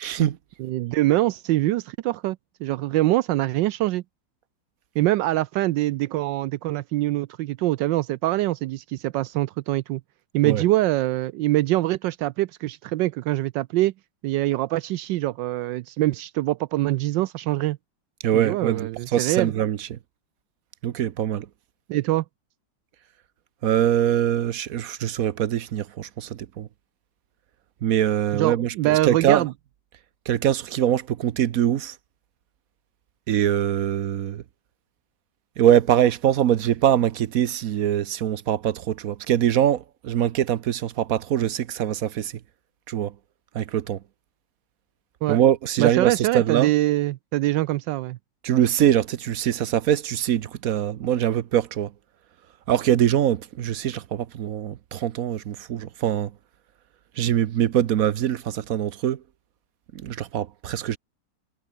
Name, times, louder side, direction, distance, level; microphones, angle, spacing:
voice 1, 0.0-0.4 10.4-10.6 18.2-20.0 20.8-21.5 23.6-26.7 27.8-29.4 30.3-32.0 33.3-34.4 35.6-42.4 42.9-43.2 43.5-44.0 45.3-46.7 48.4-51.9 52.7-56.3 57.2-59.2 59.9-61.0, right 10 dB, 60° right, 1.1 m, -23 dB
voice 2, 0.6-4.0 5.0-10.0 10.3-13.9 14.2-17.8 18.3-19.5 21.9-22.2 28.3-29.5 45.2-45.4 45.8-48.2, right 16 dB, 80° right, 1.2 m, -24 dB
omnidirectional pair, 2.0 m